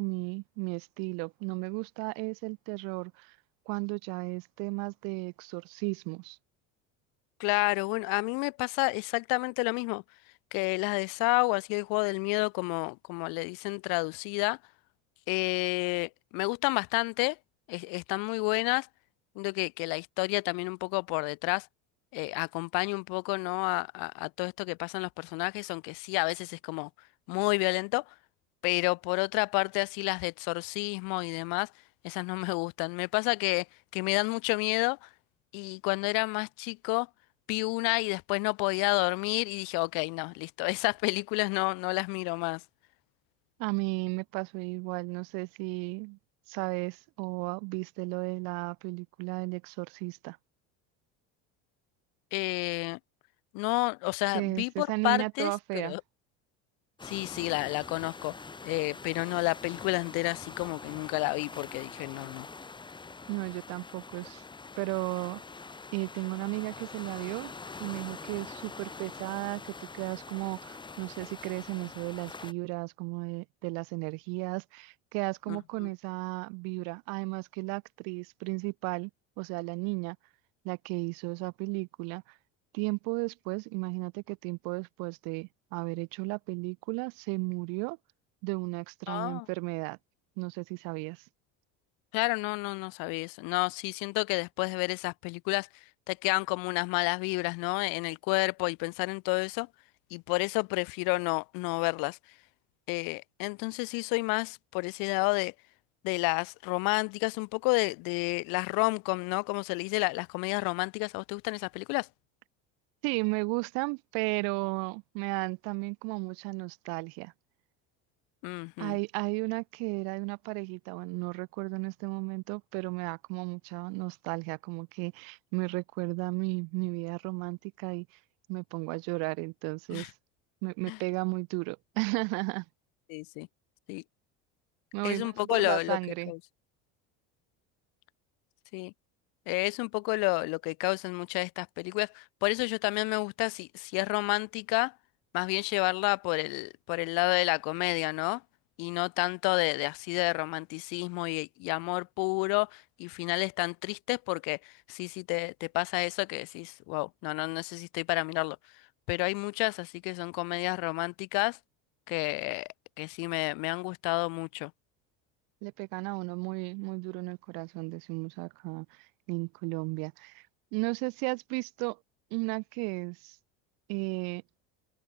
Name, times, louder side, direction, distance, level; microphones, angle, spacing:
voice 1, 0.0-3.4 3.7-6.4 43.6-46.2 46.5-50.4 54.3-56.0 63.3-64.4 64.8-65.4 65.9-67.5 67.8-79.1 79.4-80.2 80.6-82.2 82.7-88.0 88.4-90.0 90.4-91.2 113.0-117.3 118.8-128.1 128.5-130.1 130.6-132.7 134.9-136.3 165.6-168.9 169.3-170.4 170.7-172.0 172.3-173.4 173.9-174.4, right 32 dB, 75° right, 2.1 m, -34 dB
voice 2, 7.4-10.0 10.5-14.6 15.3-17.4 17.7-18.9 19.4-21.7 22.1-26.9 27.3-28.0 28.6-31.7 32.0-33.7 33.9-35.1 35.5-37.1 37.5-42.6 52.3-53.0 53.5-55.5 55.8-56.0 57.0-58.3 58.6-62.5 75.5-75.9 89.1-89.5 92.1-95.7 96.1-99.7 100.1-102.2 102.9-105.5 106.0-112.1 118.4-119.0 129.9-130.1 130.9-131.0 133.1-133.5 133.9-134.0 135.0-136.0 136.3-136.4 138.7-138.9 139.5-144.9 145.3-148.4 148.8-158.6 159.1-161.6 162.1-162.7 163.0-164.7, left 30 dB, 75° left, 1.0 m, -30 dB
sound 1, 57.0-72.5, left 4 dB, 15° left, 1.2 m, -45 dB
cardioid pair, 125°, 34 cm